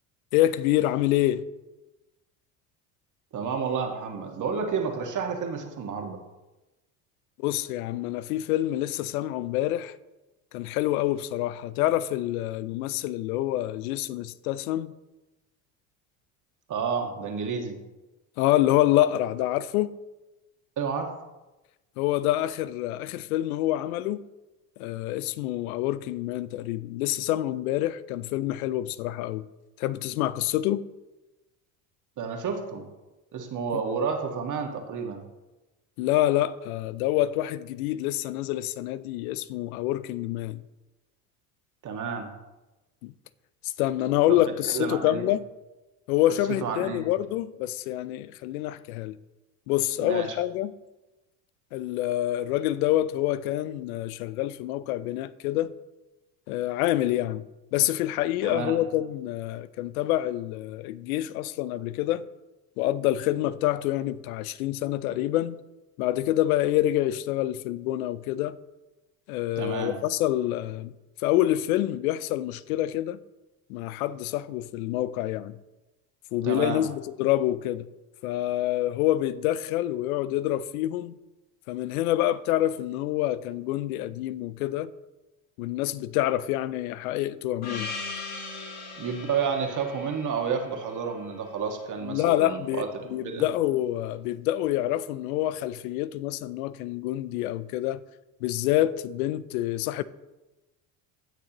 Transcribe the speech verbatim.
ايه يا كبير، عامل ايه؟ تمام والله يا محمد، بقول لك ايه، ما ترشح لي فيلم اشوفه النهارده؟ بص يا عم، انا في فيلم لسه سامعه امبارح. كان حلو قوي بصراحة. تعرف ال- الممثل اللي هو جيسون ستاثام؟ اه، ده انجليزي. اه، اللي هو الأقرع ده، عارفه؟ ايوه عارف. هو ده اخر اخر فيلم هو عمله. آه اسمه A Working Man تقريبا. لسه سامعه امبارح، كان فيلم حلو بصراحة قوي. تحب تسمع قصته؟ ده انا شفته. اسمه وراث وثمان تقريبا. لا لا، آه دوت واحد جديد لسه نازل السنة دي، اسمه A Working Man. تمام. استنى انا اقول طب لك بيتكلم قصته عن ايه؟ كاملة. هو شبه قصته عن التاني ايه؟ برضو، بس يعني خليني احكيها لك. بص، اول ماشي. حاجة، ال- الراجل دوت هو كان شغال في موقع بناء كده، آه، عامل يعني. بس في الحقيقة هو تمام. كان آه، كان تبع ال- الجيش اصلا قبل كده، وقضى الخدمة بتاعته يعني بتاع عشرين سنة تقريبا. بعد كده بقى ايه، رجع يشتغل في البنا وكده. آه، تمام. وحصل آه، في اول الفيلم بيحصل مشكلة كده مع حد صاحبه في الموقع يعني، وبيلاقي ناس تمام. بتضربه وكده، فهو بيتدخل ويقعد يضرب فيهم. فمن هنا بقى بتعرف ان هو كان جندي قديم وكده، والناس بتعرف يعني حقيقته عموما. يبدأوا يعني يخافوا منه او ياخدوا حذرهم ان ده خلاص كان لا مثلا لا، بي- قاتل وكده. بيبدأوا بيبدأوا يعرفوا ان هو خلفيته مثلا ان هو كان جندي او كده. بالذات بنت صاحب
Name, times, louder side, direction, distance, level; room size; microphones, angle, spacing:
voice 1, 0.3-1.4 7.4-9.9 10.5-14.9 18.4-19.9 22.0-24.2 24.8-29.5 29.8-30.8 33.7-33.8 36.0-40.6 43.0-43.1 43.8-45.4 46.1-49.2 49.7-50.7 51.7-55.7 56.5-57.5 57.7-62.2 62.8-65.6 66.0-68.6 69.3-70.9 71.2-73.2 73.7-75.6 76.3-77.9 78.2-81.1 81.7-84.9 85.6-88.0 92.0-92.8 93.1-98.0 98.4-100.0, left 14 dB, 90° left, 0.6 m, -27 dB
voice 2, 3.3-6.2 16.7-17.8 20.8-21.1 32.2-32.9 33.3-35.3 41.8-42.3 44.4-45.3 46.6-47.1 50.0-50.4 58.4-58.8 69.6-70.0 76.4-76.9 89.0-92.9 93.2-93.4, right 6 dB, 45° right, 1.8 m, -30 dB
Gong, 87.6-92.4, left 4 dB, 60° left, 3.4 m, -40 dB
16.0 x 6.6 x 3.0 m
supercardioid pair, 80°, 42 cm